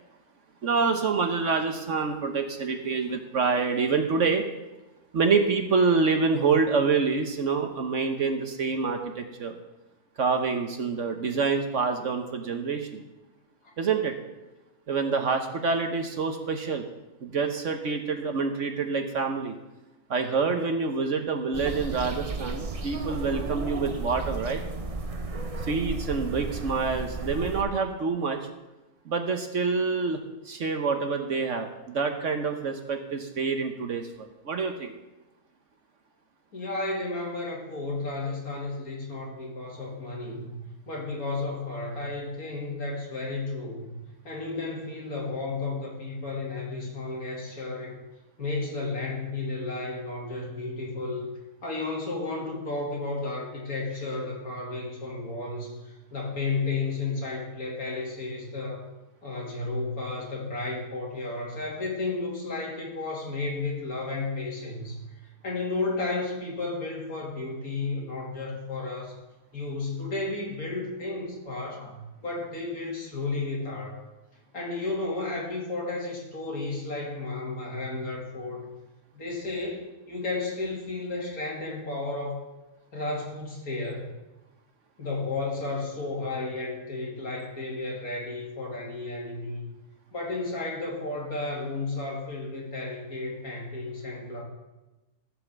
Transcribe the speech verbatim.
And also, Madhya Rajasthan protects heritage with pride. Even today, many people live in old Havelis, you know, uh, maintain the same architecture, carvings, and the designs passed down for generations, isn't it? Even the hospitality is so special. Guests are treated, I mean, treated like family. I heard when you visit a village in Rajasthan, people welcome you with water, right? Sweets and big smiles. They may not have too much, but they still share whatever they have. That kind of respect is rare in today's world. What do you think? Yeah, I remember a quote Rajasthan is rich not because of money, but because of heart. I think that's very true. And you can feel the warmth of the people in every small gesture. It makes the land feel alive, not just beautiful. I also want to talk about the architecture, the carvings on walls, the paintings inside pla- palaces, the uh, jharokas, the bright courtyards. Everything looks like it was made with love and patience. And in old times, people built for beauty, not just for us use. Today, we build things fast, but they build slowly with art. And you know, every fort has its stories like Ma- Maharangarh Fort. They say you can still feel the strength and power of Rajputs there. The walls are so high and thick, like they were ready for any enemy. But inside the fort, the rooms are filled with delicate paintings and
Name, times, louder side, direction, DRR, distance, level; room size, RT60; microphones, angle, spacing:
voice 1, 0.6-4.4 5.1-9.5 10.2-13.0 13.8-14.1 14.9-16.8 17.2-19.5 20.1-24.6 25.6-28.4 29.1-30.2 30.4-34.9, right 4 dB, 55° right, 5 dB, 1.2 m, -27 dB
sound 1, 21.5-27.6, right 3 dB, 35° right, 0.6 m, -34 dB
voice 2, 36.5-40.6 40.8-43.9 44.2-48.0 48.4-51.3 51.6-58.9 59.2-65.0 65.4-69.1 69.5-74.0 74.5-78.6 79.1-82.4 82.9-84.1 85.0-89.7 90.1-94.4, left 3 dB, 65° left, -2 dB, 3.1 m, -33 dB
15.0 x 5.4 x 7.3 m, 1.1 s
omnidirectional pair, 1.6 m